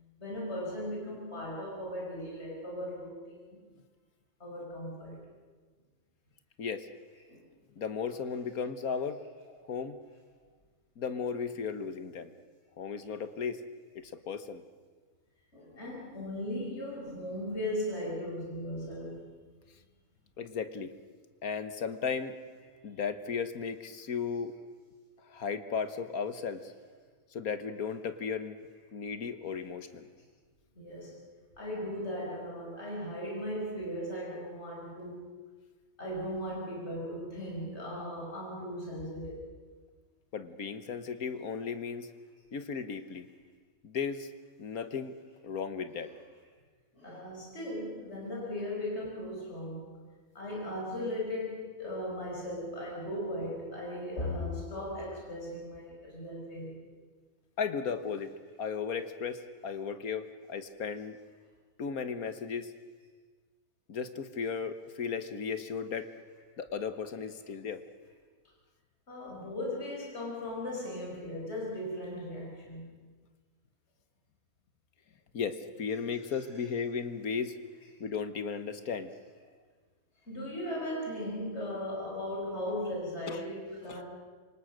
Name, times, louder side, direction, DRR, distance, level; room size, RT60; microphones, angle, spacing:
voice 1, 0.2-3.5 4.4-5.2 7.3-7.4 9.0-9.1 9.4-9.5 15.5-19.2 30.8-31.2 31.6-35.2 36.0-39.5 46.9-50.0 50.3-56.8 69.1-72.9 76.3-76.4 80.3-84.0, left 1 dB, 50° left, -3 dB, 5.7 m, -37 dB
voice 2, 7.8-9.2 9.7-10.0 11.0-12.3 12.8-13.6 14.0-14.6 20.4-20.9 21.4-22.4 22.8-24.5 25.3-26.7 27.3-28.6 28.9-30.1 40.3-42.1 42.5-43.3 43.8-44.3 44.6-45.1 45.4-46.1 57.6-58.3 58.6-61.2 61.8-62.7 63.9-66.1 66.6-67.8 75.3-77.6 78.0-79.1 83.3-83.4 83.9-84.0, left 6 dB, 85° left, 11 dB, 1.8 m, -35 dB
27.5 x 25.0 x 6.5 m, 1.4 s
omnidirectional pair, 1.5 m